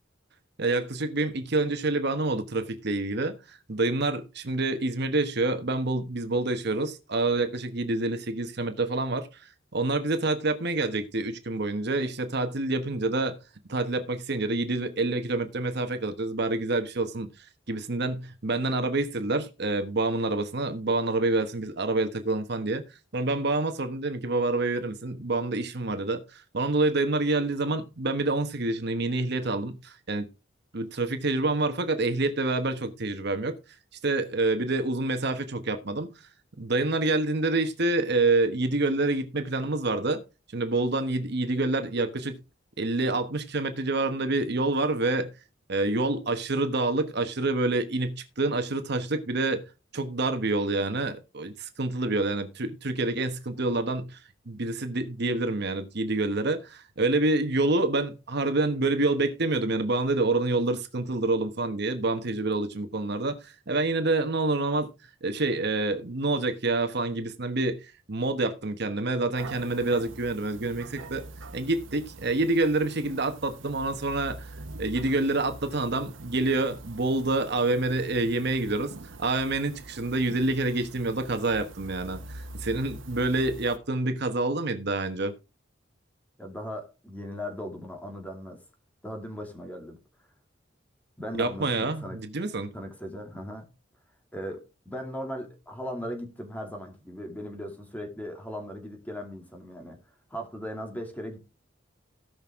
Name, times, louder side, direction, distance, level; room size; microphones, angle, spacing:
voice 1, 0.6-9.3 9.7-13.4 13.7-17.3 17.7-22.8 23.1-30.3 30.7-33.6 34.0-36.1 36.6-40.2 40.5-42.4 42.8-45.3 45.7-49.6 49.9-54.2 54.5-64.9 65.2-71.3 71.5-74.5 74.8-78.9 79.2-85.3 91.3-92.7, right 2 dB, 60° right, 1.2 m, -27 dB
sound 1, 69.3-83.8, right 2 dB, 85° right, 1.0 m, -44 dB
voice 2, 86.4-88.6 89.0-90.0 91.2-92.2 92.7-93.6 94.3-100.0 100.3-101.4, equal, 10° left, 2.7 m, -38 dB
17.0 x 6.2 x 3.7 m
head